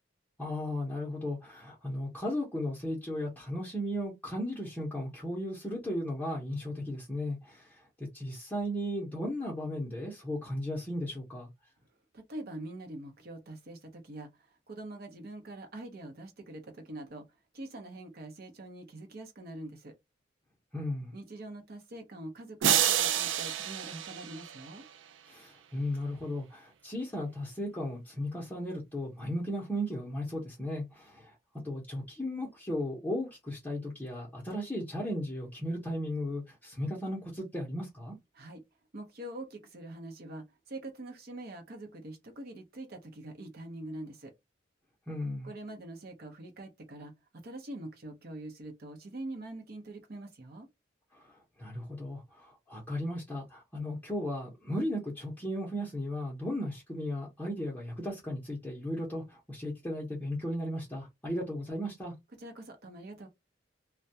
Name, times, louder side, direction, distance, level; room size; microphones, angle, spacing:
voice 1, 0.4-11.5 20.7-21.1 25.3-31.3 31.6-38.2 45.1-45.5 51.1-62.1, left 1 dB, 10° left, 0.7 m, -36 dB
voice 2, 12.1-17.3 17.5-19.9 21.1-24.9 38.3-38.6 38.9-44.3 45.4-50.7 62.4-63.3, right 1 dB, 55° right, 0.7 m, -44 dB
sound 1, 22.6-25.0, right 10 dB, 80° right, 0.3 m, -29 dB
2.2 x 2.2 x 2.7 m
head